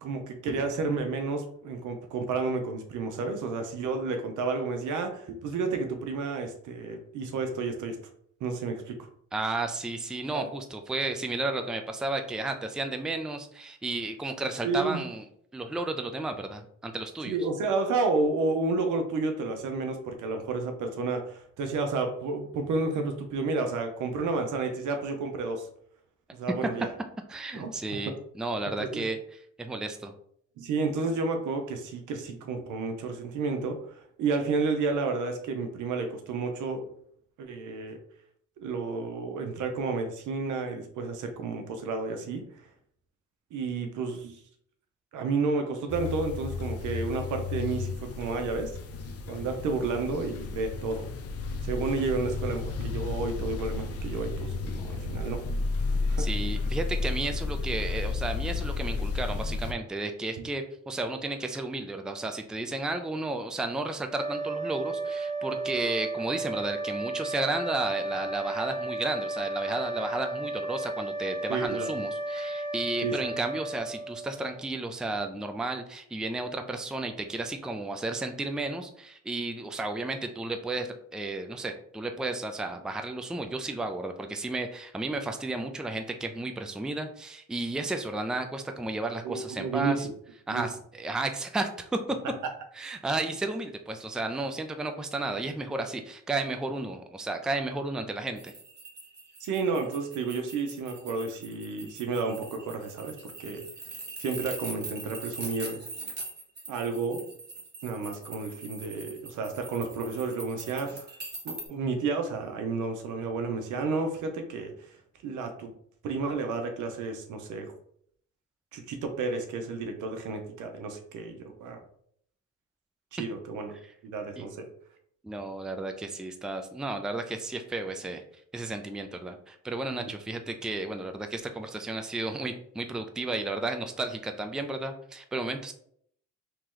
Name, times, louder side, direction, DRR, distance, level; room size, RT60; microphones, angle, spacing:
voice 1, 0.0-8.0 8.4-9.0 10.3-10.5 14.6-15.0 17.2-25.7 26.3-26.9 27.6-28.1 28.8-29.1 30.6-36.9 37.4-38.0 38.6-42.4 43.5-44.4 45.1-48.7 49.1-51.0 51.6-55.6 56.1-56.3 60.4-60.5 71.5-71.9 73.0-73.2 89.2-90.1 90.5-90.6 92.2-92.3 99.4-103.7 104.2-105.8 106.7-107.2 107.8-111.1 111.4-114.7 115.2-115.7 116.0-117.7 118.7-121.8 123.1-123.7 124.0-124.7 129.9-130.1, right 4 dB, 80° right, 6 dB, 0.8 m, -31 dB
voice 2, 9.3-15.2 15.5-17.4 27.3-29.2 29.6-30.1 56.2-90.1 90.5-91.9 92.7-98.5 124.4-124.5 125.2-128.2 128.5-135.7, right 2 dB, ahead, 6 dB, 0.4 m, -33 dB
sound 1, 45.9-59.7, left 4 dB, 50° left, 0.6 m, -32 dB
sound 2, 64.0-74.7, right 2 dB, 15° left, 0.9 m, -34 dB
sound 3, 98.4-111.7, right 3 dB, 35° right, 1.0 m, -42 dB
3.0 x 2.9 x 3.7 m, 0.65 s
cardioid pair, 90°, 30 cm